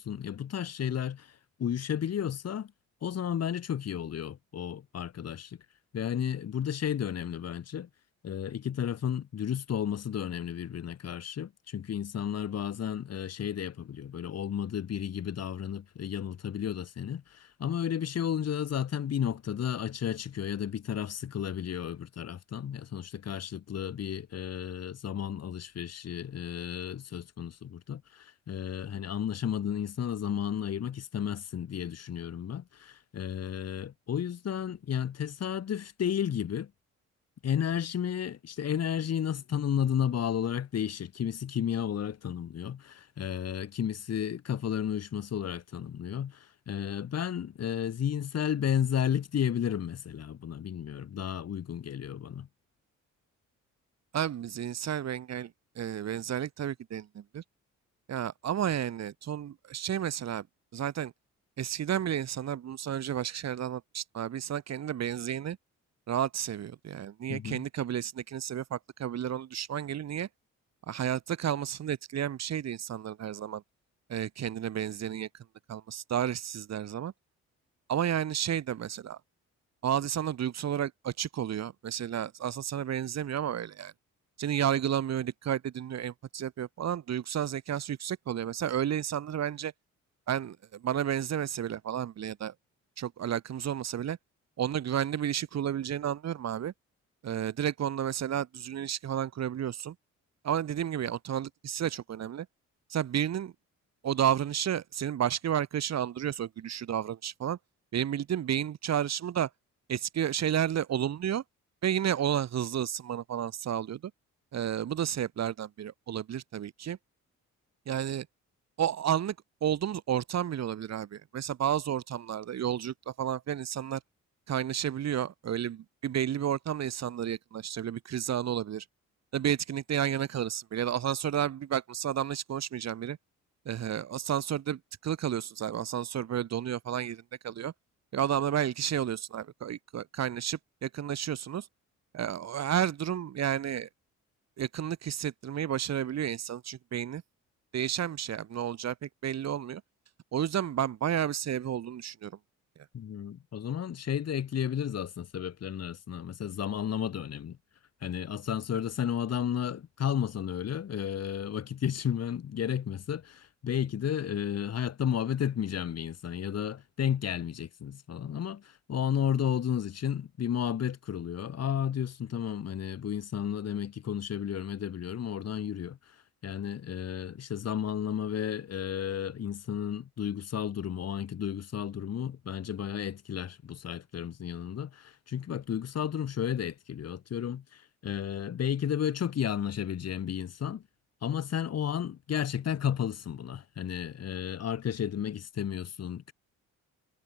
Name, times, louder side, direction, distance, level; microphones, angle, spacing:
voice 1, 0.0-2.7 3.0-5.6 5.9-7.9 8.2-36.7 37.4-52.5 67.3-67.6 152.9-157.6 158.0-190.8 191.2-196.3, left 9 dB, 55° left, 3.2 m, -33 dB
voice 2, 54.1-55.5 55.8-57.4 58.1-60.4 60.7-61.1 61.6-65.6 66.1-70.3 70.9-73.6 74.1-75.3 75.7-77.1 77.9-79.2 79.8-83.9 84.4-89.7 90.3-92.5 93.0-94.2 94.6-96.7 97.2-99.9 100.4-102.5 102.9-103.5 104.0-107.6 107.9-109.5 109.9-111.4 111.8-114.0 114.5-117.0 117.9-118.3 118.8-119.3 119.6-124.0 124.5-128.8 129.3-133.2 133.7-137.7 138.1-141.7 142.1-143.9 144.6-147.2 147.7-149.8 150.3-152.3, right 10 dB, 60° right, 2.5 m, -31 dB
cardioid pair, 90°, 30 cm